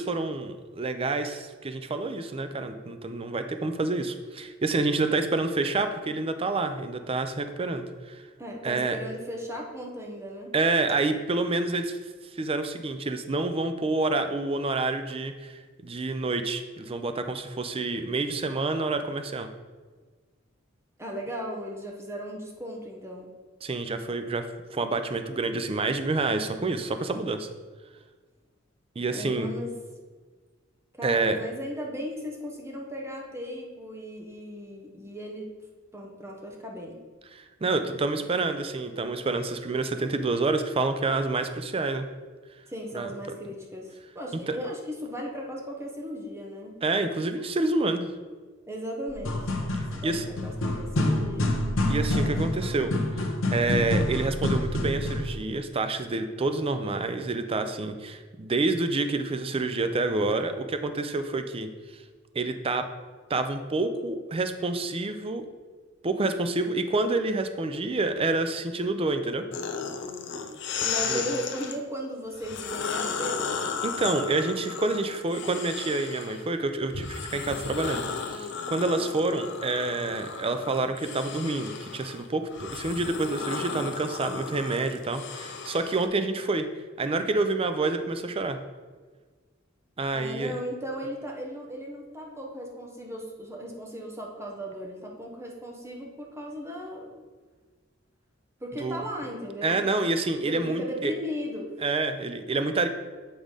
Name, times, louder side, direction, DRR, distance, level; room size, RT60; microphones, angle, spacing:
voice 1, 0.0-8.2 8.6-9.0 10.5-12.0 12.3-19.5 23.6-27.5 29.0-29.5 31.0-31.4 37.3-42.1 42.9-43.1 44.5-44.6 46.8-48.1 49.8-50.2 51.9-62.0 62.3-62.9 63.3-65.5 66.0-69.4 71.1-71.2 73.8-86.7 87.0-88.6 90.0-90.6 98.8-99.1 99.6-101.1 101.8-102.9, right 3 dB, 30° right, 8 dB, 0.5 m, -28 dB
voice 2, 8.4-10.5 21.0-23.3 29.1-29.7 30.9-35.5 35.9-37.0 38.2-38.3 42.7-46.7 48.7-49.5 49.9-51.6 70.8-73.6 90.1-97.1 98.6-99.8 100.5-101.7, equal, 15° right, 0 dB, 1.0 m, -36 dB
sound 1, 49.1-55.3, left 1 dB, 80° left, 0.9 m, -27 dB
sound 2, 69.5-71.8 72.4-76.4 76.9-86.1, left 5 dB, 60° left, 0.6 m, -34 dB
8.2 x 3.8 x 5.1 m, 1.4 s
head